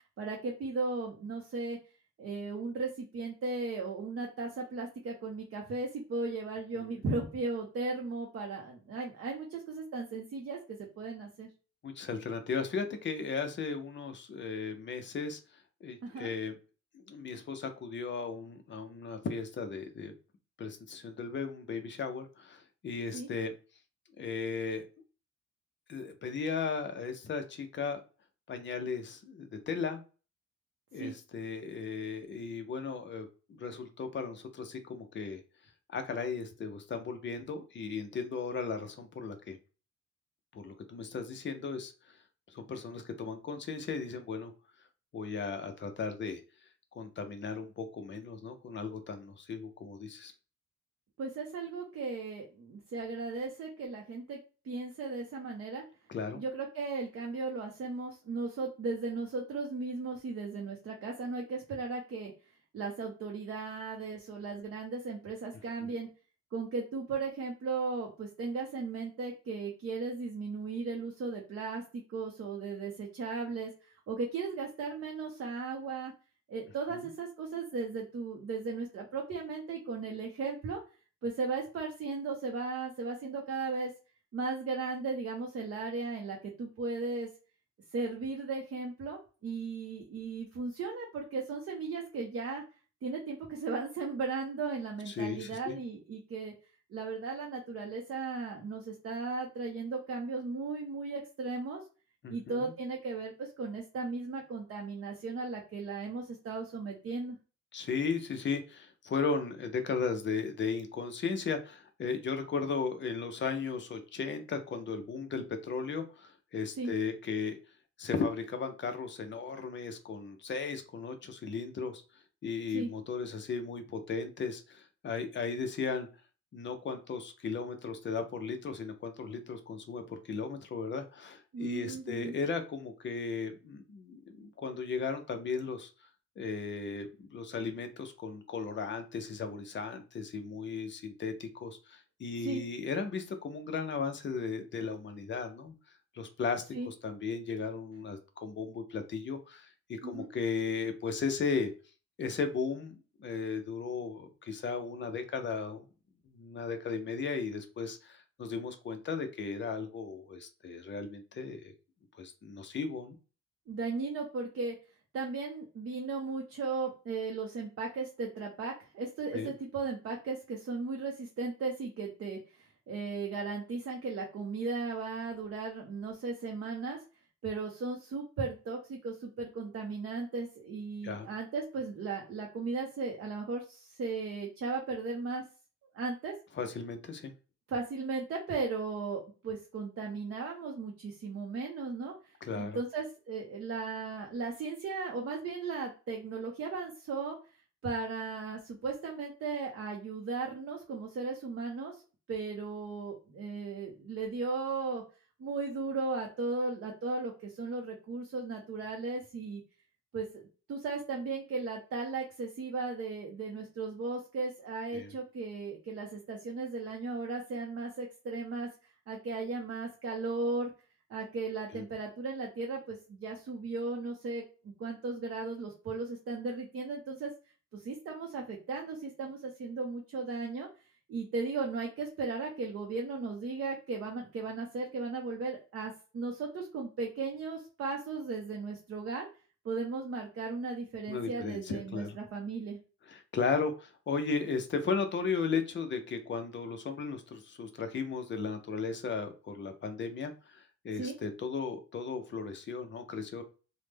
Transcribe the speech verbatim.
¿Para qué pido, no sé, eh, un recipiente o una taza plástica con mi café si puedo llevar yo mi propio termo para hay hay muchas cosas tan sencillas que se pueden hacer. Muchas alternativas. Fíjate que hace unos, eh, meses, eh Ajá. eh, mi esposa acudió a un a una fiesta de de presentación del bebé, un baby shower, y, Sí. este, eh, eh, pedía a esta chica pañales de tela, Sí. este, eh, y bueno, eh, resultó para nosotros así como que, ah, caray, este, lo están volviendo, y entiendo ahora la razón por la que por lo que tú me estás diciendo, es son personas que toman conciencia y dicen: "Bueno, voy a a tratar de contaminar un poco menos", ¿no?, con algo tan nocivo como dices. Pues es algo que se agradece que la gente piense de esa manera. Claro. Yo creo que el cambio lo hacemos noso desde nosotros mismos y desde nuestra casa, no hay que esperar a que las autoridades o las grandes empresas Ujú. cambien. Con que tú, por ejemplo, pues tengas en mente que quieres disminuir el uso de plásticos o de desechables, o que quieres gastar menos agua, eh, todas Ujú. esas cosas desde tu desde nuestra propia mente y con el ejemplo, pues se va esparciendo, se va se va haciendo cada vez más grande, digamos, el área en la que tú puedes servir de ejemplo y y funciona, porque son semillas que ya tiene tiempo que se van sembrando en la Sí, sí, mentalidad sí. y y que la verdad la naturaleza nos está trayendo cambios muy, muy extremos y todo Ujú. tiene que ver, pues, con esta misma contaminación a la que la hemos estado sometiendo. Sí, sí, sí, fueron, eh, décadas de de inconsciencia. Eh, yo recuerdo en los años ochenta, cuando el boom del petróleo, Sí. este, que se fabricaban carros enormes con seis, con ocho cilindros y Sí. motores así muy potentes. Ahí ahí decían: "No cuántos kilómetros te da por litro, sino cuántos litros consume por kilómetro", ¿verdad? Y, Mm, ujú. este, era como que, mm, cuando llegaron también los, eh, los alimentos con colorantes y saborizantes y muy sintéticos, Sí. y eran visto como un gran avance de de la humanidad, ¿no? Los Sí. plásticos también llegaron a con bombo y platillo, y como Ujú. que, pues, ese ese boom, eh, duró quizá una década, una década y media, y después nos dimos cuenta de que era algo, este, realmente, pues, nocivo, ¿no? Dañino, porque también vino mucho, eh, los empaques Tetra Pak, este este Sí. tipo de empaques que son muy resistentes y que te, eh, garantizan que la comida va a durar, no sé, semanas, pero son supertóxicos, supercontaminantes. Y Ya. antes, pues, la la comida se a lo mejor se echaba a perder más antes Fácilmente, sí. fácilmente, pero, pues, contaminábamos muchísimo menos, ¿no? Claro. Entonces, eh, la la ciencia, o más bien la tecnología avanzó para supuestamente ayudarnos como seres humanos, pero, eh, le dio muy duro a todo a todo lo que son los recursos naturales y, pues, tú sabes también que la tala excesiva de de nuestros bosques ha Bien. hecho que que las estaciones del año ahora sean más extremas, a que haya más calor, a que la Bien. temperatura en la Tierra, pues, ya subió, no sé cuántos grados, los polos se están derritiendo. Entonces, pues sí estamos afectando, sí estamos haciendo mucho daño. Y te digo, no hay que esperar a que el gobierno nos diga qué van a qué van a hacer, qué van a volver. Has nosotros con pequeños pasos desde nuestro hogar podemos marcar una Una diferencia diferencia, desde claro. nuestra familia. Claro. Oye, este, fue notorio el hecho de que cuando los hombres nos tr sustrajimos de la naturaleza por la pandemia, Sí. este, todo todo floreció, ¿no? Creció.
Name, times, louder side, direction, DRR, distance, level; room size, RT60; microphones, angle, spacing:
voice 1, 0.2-1.8 2.2-11.5 16.0-16.3 23.1-23.3 31.0-31.1 51.2-54.4 54.6-55.8 56.3-62.3 62.7-66.1 66.5-76.1 76.5-80.8 81.2-83.9 84.3-87.3 87.9-92.6 93.0-96.5 96.9-101.8 102.3-107.4 116.8-116.9 122.7-122.9 131.5-132.4 142.4-142.6 146.7-146.9 150.0-150.3 163.7-164.8 165.1-177.0 177.4-185.4 185.9-186.3 187.7-197.4 197.8-202.0 202.3-205.0 205.4-209.6 210.1-210.4 210.7-218.7 219.1-220.7 221.1-227.3 227.7-230.7 231.1-239.3 239.6-242.8 251.0-251.2, right 4 dB, 50° right, 0 dB, 0.5 m, -36 dB
voice 2, 11.8-15.4 15.8-16.5 16.9-20.1 20.6-23.5 24.2-24.9 25.9-28.0 28.5-30.0 30.9-33.3 33.6-35.4 35.9-39.6 40.5-41.9 42.5-44.5 45.1-46.4 47.0-50.3 56.1-56.4 65.8-65.9 76.9-77.1 95.1-95.8 102.2-102.7 107.7-117.6 118.0-122.0 122.4-126.1 126.5-135.9 136.4-145.7 146.1-151.7 152.2-155.8 156.3-161.7 162.1-163.2 169.3-169.5 181.0-181.3 186.6-187.3 192.4-192.8 214.9-215.1 221.7-221.8 241.1-242.2 243.1-253.4, left 5 dB, 40° left, 7 dB, 0.4 m, -36 dB
3.1 x 2.0 x 3.2 m, 0.34 s
wide cardioid pair, 175°, 31 cm